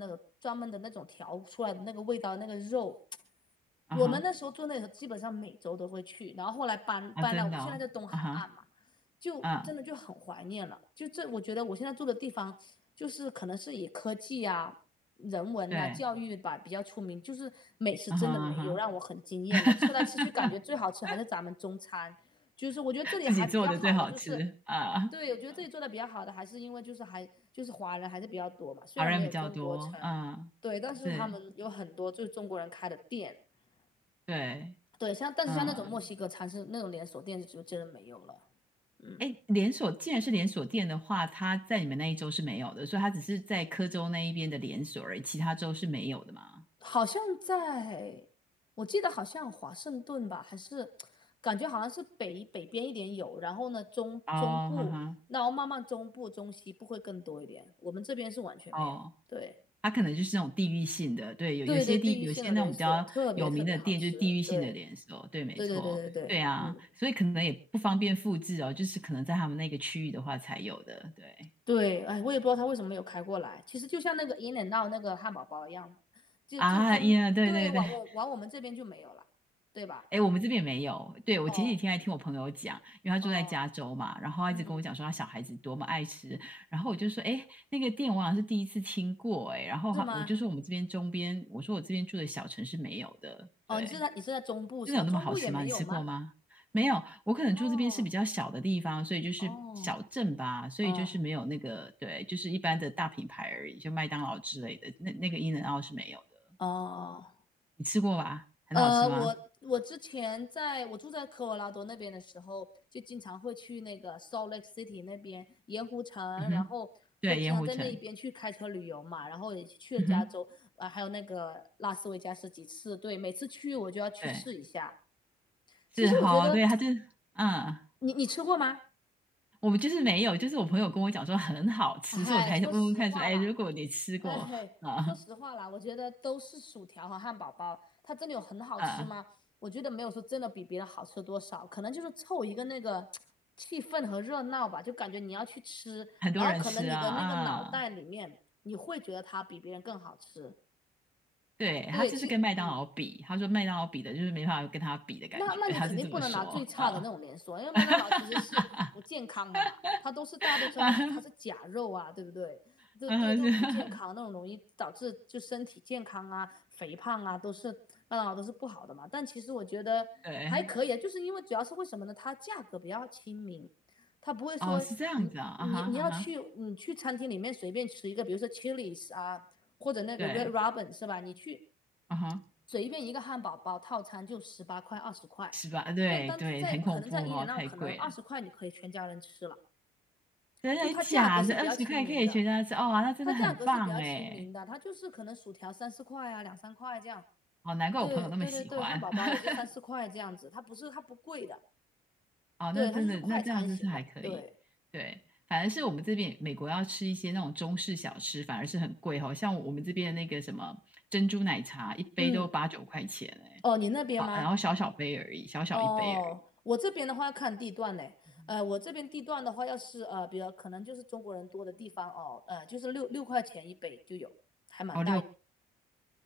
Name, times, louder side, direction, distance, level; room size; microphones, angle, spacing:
voice 1, 0.0-3.0 3.9-8.5 9.2-14.8 15.2-20.0 20.3-22.1 22.6-24.0 24.3-24.4 25.1-27.3 27.5-30.1 30.6-33.3 35.0-38.4 39.0-39.2 46.8-48.2 48.8-51.1 51.4-54.9 55.3-58.9 59.3-59.5 61.7-64.7 65.6-66.3 66.6-66.8 71.7-75.9 76.5-77.1 77.5-79.2 79.7-80.0 81.5-81.7 83.2-83.6 84.5-84.7 89.9-90.3 93.7-96.0 97.5-98.0 99.4-99.9 100.8-101.1 106.6-107.3 108.7-109.4 109.6-112.6 112.9-116.9 117.3-120.4 120.8-124.9 125.9-126.6 128.0-128.9 132.1-133.5 134.2-134.7 135.1-137.8 138.1-139.2 139.6-143.1 143.6-146.1 146.4-148.4 148.6-150.5 151.9-152.3 152.6-152.7 155.3-158.6 159.1-159.7 160.0-160.9 161.4-162.6 163.0-163.5 163.7-167.7 168.1-173.7 174.2-174.9 175.2-175.3 175.6-179.4 179.8-181.6 182.7-185.5 186.1-189.6 190.8-192.4 193.3-197.2 198.0-201.6 202.7-204.5 212.2-212.5 213.6-214.5 215.7-216.4 216.6-224.3 224.7-225.2, left 5 dB, 25° left, 1.2 m, -36 dB
voice 2, 3.9-4.2 7.2-7.8 8.1-8.4 9.4-9.7 15.7-16.0 18.1-18.8 19.5-20.5 21.0-21.2 23.0-25.1 29.0-30.5 31.0-31.4 34.3-34.7 35.5-35.8 39.2-46.6 54.3-55.2 58.7-59.1 59.8-66.0 66.3-71.5 76.6-77.9 80.1-94.0 94.9-106.2 107.8-108.4 108.7-109.3 116.4-116.7 117.2-118.0 120.0-120.3 124.2-124.4 126.0-127.0 127.3-127.8 129.6-134.5 134.8-135.2 138.8-139.1 146.2-147.7 151.6-155.4 155.7-157.0 157.7-158.9 159.5-160.0 160.4-161.2 163.1-164.0 170.2-170.6 174.6-176.2 180.2-180.5 182.1-182.4 185.5-188.0 190.6-194.5 197.6-199.6 202.6-204.4 204.9-205.2 205.5-210.8 211.1-213.6 214.3-216.2 218.4-218.5 224.9-225.2, equal, 10° right, 1.5 m, -32 dB
26.5 x 12.0 x 2.9 m
cardioid pair, 110°, 17 cm